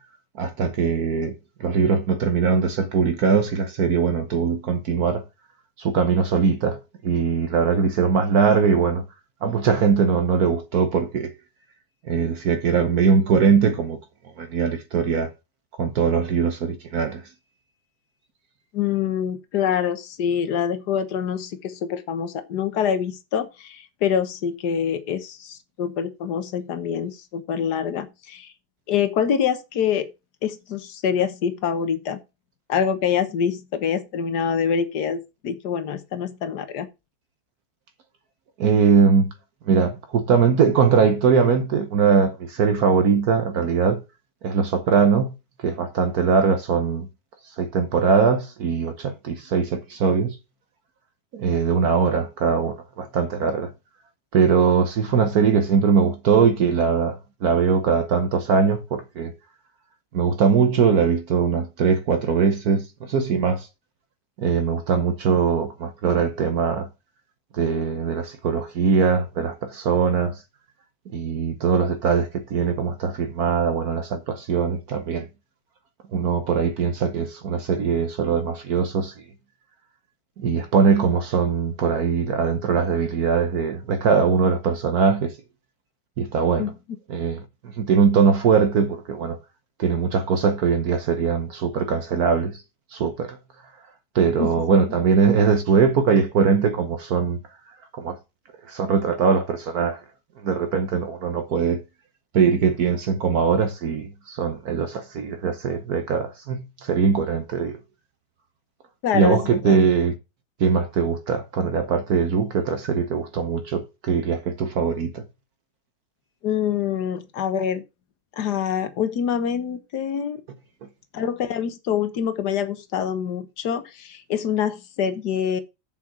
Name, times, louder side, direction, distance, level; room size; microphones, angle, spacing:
voice 1, 0.4-1.3 1.6-5.2 5.8-9.0 9.4-11.3 12.1-14.0 14.4-15.3 15.8-17.2 38.6-39.3 39.7-44.0 44.4-45.3 45.6-47.1 47.6-50.4 51.3-53.7 54.3-59.3 60.1-63.7 64.4-66.9 67.5-70.4 71.1-75.3 76.1-79.1 80.4-85.4 86.2-86.7 87.1-89.4 89.8-92.6 92.9-93.4 94.1-97.4 97.9-98.2 98.7-100.0 100.4-101.8 102.3-107.8 109.1-110.1 110.6-115.2, right 6 dB, 65° right, 1.4 m, -21 dB
voice 2, 18.7-28.5 28.9-30.1 30.4-32.2 32.7-36.9 86.6-86.7 94.4-94.5 109.0-109.8 116.4-117.8 118.4-120.4 121.1-125.6, left 8 dB, 75° left, 1.7 m, -25 dB
7.3 x 7.3 x 6.1 m
omnidirectional pair, 1.8 m